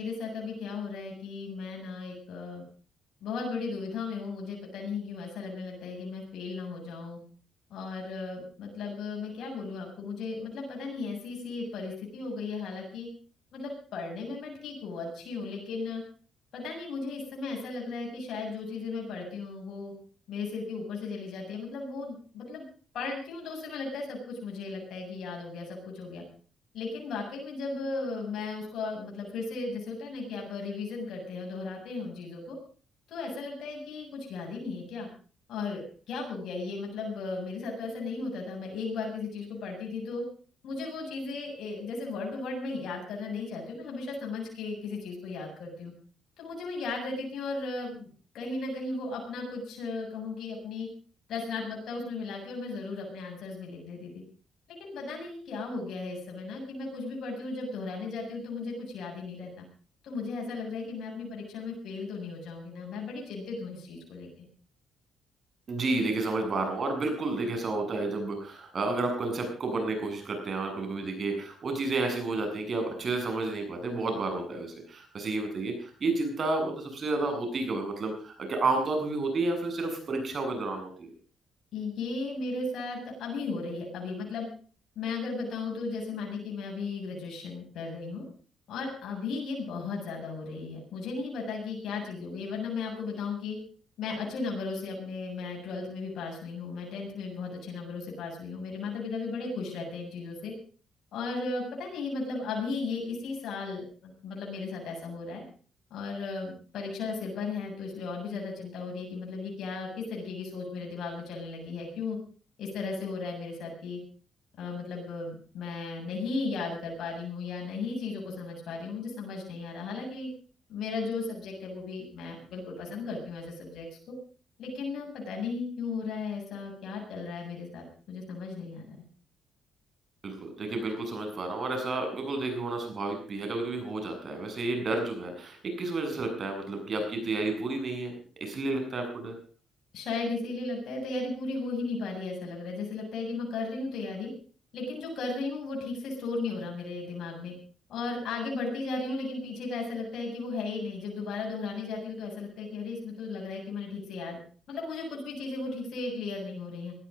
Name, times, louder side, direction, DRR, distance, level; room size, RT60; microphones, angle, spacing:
voice 1, 0.0-2.6 3.2-7.2 7.7-13.1 13.5-16.0 16.5-19.9 20.3-22.7 22.9-26.2 26.7-32.6 33.1-35.1 35.5-35.8 36.1-40.2 40.6-45.9 46.4-48.1 48.3-50.9 51.3-54.1 54.8-59.7 60.0-64.5 81.7-84.5 85.0-88.2 88.7-93.6 94.0-100.5 101.1-105.4 105.9-112.2 112.6-114.0 114.6-120.3 120.7-124.1 124.6-129.0 139.9-144.3 144.7-147.5 147.9-154.4 154.7-156.9, left 4 dB, 70° left, -1 dB, 7.5 m, -36 dB
voice 2, 65.7-81.1 130.2-138.1 138.4-139.3, right 2 dB, 45° right, 5 dB, 7.5 m, -31 dB
19.5 x 12.5 x 5.2 m, 0.41 s
cardioid pair, 90°, 0 cm